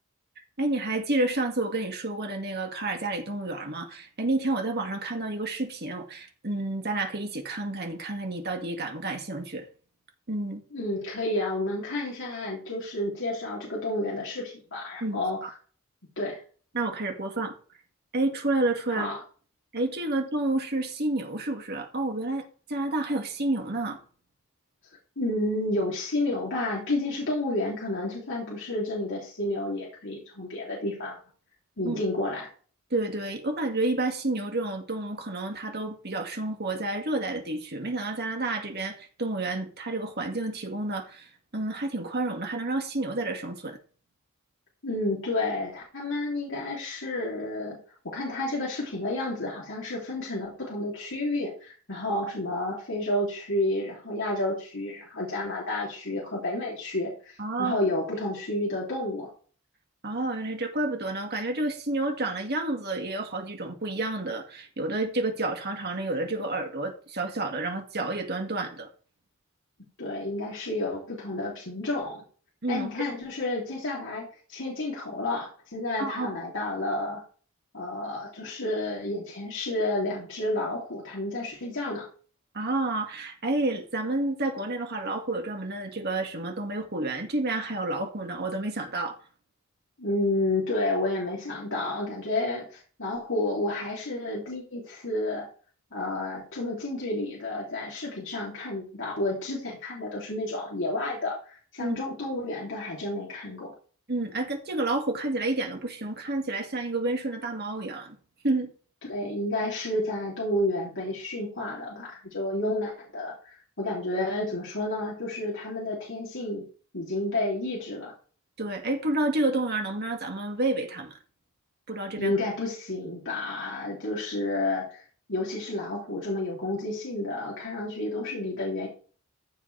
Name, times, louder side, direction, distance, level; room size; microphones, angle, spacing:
voice 1, 0.6-9.7 10.3-10.6 15.0-15.5 16.7-17.5 18.1-19.1 19.7-22.4 22.7-24.0 31.8-32.0 32.9-43.8 57.4-57.8 60.0-68.9 72.6-72.9 76.0-76.4 82.5-89.2 101.8-102.0 104.1-108.2 108.4-108.7 112.6-112.7 118.6-121.1 121.9-122.3, right 2 dB, 50° right, 2.2 m, -30 dB
voice 2, 10.7-15.4 16.2-16.4 18.9-19.2 25.2-31.2 31.8-32.5 44.8-47.8 48.0-59.3 70.0-72.2 72.7-77.2 77.7-82.1 90.0-95.5 95.9-103.7 109.1-116.6 116.9-118.1 122.1-128.9, left 2 dB, 60° left, 3.3 m, -30 dB
14.5 x 6.9 x 3.5 m
head